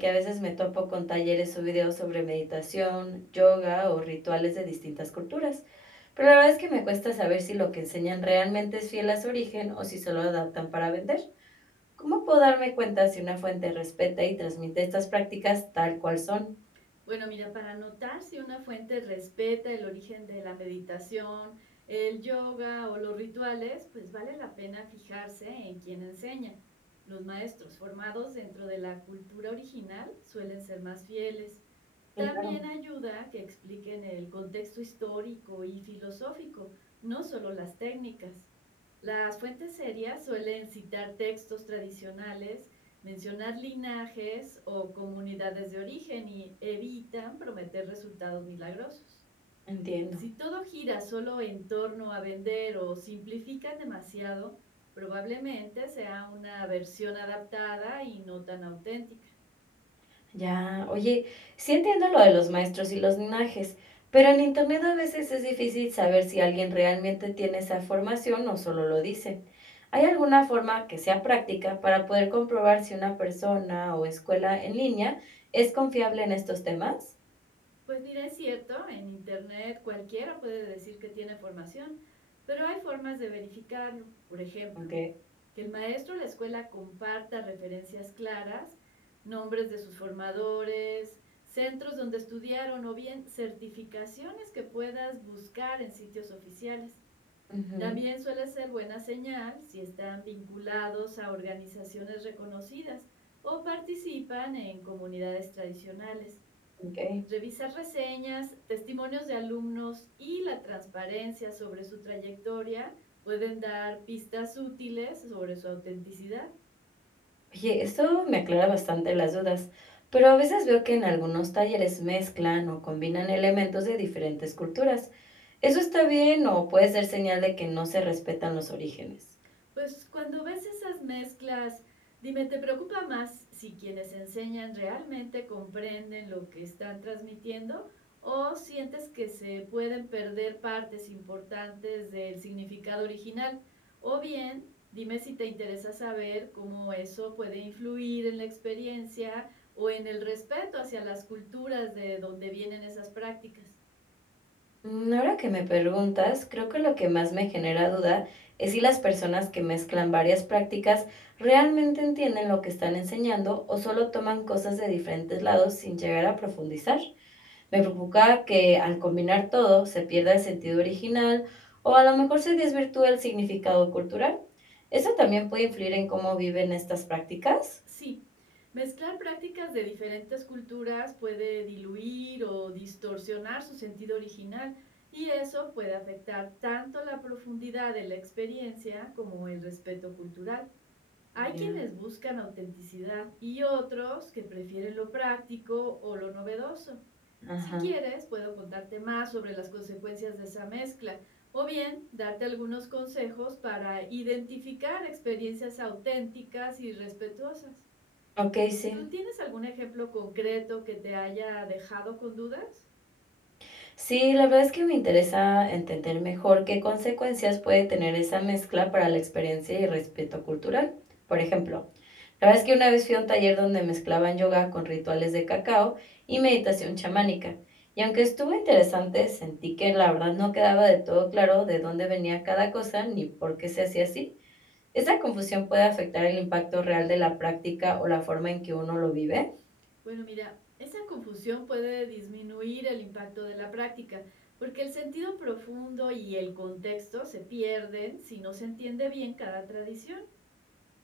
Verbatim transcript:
que a veces me topo con talleres o videos sobre meditación, yoga o rituales de distintas culturas. Pero la verdad es que me cuesta saber si lo que enseñan realmente es fiel a su origen o si solo adaptan para vender. ¿Cómo puedo darme cuenta si una fuente respeta y transmite estas prácticas tal cual son? Bueno, mira, para notar si una fuente respeta el origen de la meditación, el yoga o los rituales, pues vale la pena fijarse en quién enseña. Los maestros formados dentro de la cultura original suelen ser más fieles. También ayuda que expliquen el contexto histórico y filosófico, no solo las técnicas. Las fuentes serias suelen citar textos tradicionales, mencionar linajes o comunidades de origen y evitan prometer resultados milagrosos. Entiendo. Si todo gira solo en torno a vender o simplifican demasiado, probablemente sea una versión adaptada y no tan auténtica. Ya, oye, sí entiendo lo de los maestros y los linajes, pero en internet a veces es difícil saber si alguien realmente tiene esa formación o solo lo dice. ¿Hay alguna forma que sea práctica para poder comprobar si una persona o escuela en línea es confiable en estos temas? Pues mira, es cierto, en internet cualquiera puede decir que tiene formación, pero hay formas de verificarlo. Por ejemplo, Ok, que el maestro o la escuela comparta referencias claras, nombres de sus formadores, centros donde estudiaron o bien certificaciones que puedas buscar en sitios oficiales. ujú, También suele ser buena señal si están vinculados a organizaciones reconocidas o participan en comunidades tradicionales. ok. Revisar reseñas, testimonios de alumnos y la transparencia sobre su trayectoria pueden dar pistas útiles sobre su autenticidad. Oye, esto me aclara bastante las dudas, pero a veces veo que en algunos talleres mezclan o combinan elementos de diferentes culturas. ¿Eso está bien o puede ser señal de que no se respetan los orígenes? Pues cuando ves esas mezclas, dime, ¿te preocupa más si quienes enseñan realmente comprenden lo que están transmitiendo o sientes que se pueden perder partes importantes del significado original? O bien, dime si te interesa saber cómo eso puede influir en la experiencia o en el respeto hacia las culturas de donde vienen esas prácticas. Mm, Ahora que me preguntas, creo que lo que más me genera duda es si las personas que mezclan varias prácticas realmente entienden lo que están enseñando o solo toman cosas de diferentes lados sin llegar a profundizar. Me preocupa que al combinar todo se pierda el sentido original o a lo mejor se desvirtúe el significado cultural. ¿Eso también puede influir en cómo viven estas prácticas? Sí, mezclar prácticas de diferentes culturas puede diluir o distorsionar su sentido original y eso puede afectar tanto la profundidad de la experiencia como el respeto cultural. Hay Ya, quienes buscan autenticidad y otros que prefieren lo práctico o lo novedoso. Si ajá. quieres, puedo contarte más sobre las consecuencias de esa mezcla o bien darte algunos consejos para identificar experiencias auténticas y respetuosas. Ok, ¿Tú sí. tienes algún ejemplo concreto que te haya dejado con dudas? Sí, la verdad es que me interesa entender mejor qué consecuencias puede tener esa mezcla para la experiencia y respeto cultural. Por ejemplo, la verdad es que una vez fui a un taller donde mezclaban yoga con rituales de cacao y meditación chamánica. Y aunque estuvo interesante, sentí que la verdad no quedaba de todo claro de dónde venía cada cosa ni por qué se hacía así. ¿Esa confusión puede afectar el impacto real de la práctica o la forma en que uno lo vive? Bueno, mira, esa confusión puede disminuir el impacto de la práctica, porque el sentido profundo y el contexto se pierden si no se entiende bien cada tradición.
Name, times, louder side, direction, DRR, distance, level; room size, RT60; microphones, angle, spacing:
voice 1, 0.0-5.5 6.2-11.2 12.0-16.5 32.3-32.6 49.7-50.2 60.3-63.7 64.1-69.3 69.9-75.1 75.5-77.0 84.8-85.1 97.5-98.0 106.8-107.2 117.5-119.6 120.1-125.0 125.6-129.1 154.8-158.2 158.6-167.0 167.7-171.5 171.8-174.4 174.9-177.6 191.5-191.7 197.4-197.8 208.4-209.0 213.6-220.9 221.3-221.8 222.1-225.9 226.3-227.5 228.0-234.3 234.9-239.4, equal, ahead, -3 dB, 1.6 m, -25 dB
voice 2, 17.1-21.5 21.9-26.5 27.1-31.5 32.2-36.7 37.0-38.3 39.0-42.6 43.0-49.0 50.2-54.5 55.0-59.1 77.9-81.9 82.5-84.9 85.6-88.7 89.2-91.1 91.5-96.9 97.8-103.0 103.4-106.3 107.2-112.9 113.2-116.5 129.8-131.7 132.2-133.3 133.6-137.8 138.2-143.6 144.0-144.6 144.9-149.4 149.7-153.6 178.0-178.1 178.7-184.7 185.1-190.6 191.3-197.0 197.6-201.1 201.5-207.7 208.9-212.7 240.0-240.5 240.8-244.2 244.6-250.3, right 1 dB, 85° right, 3 dB, 1.3 m, -36 dB
3.6 x 3.1 x 3.0 m, 0.28 s
head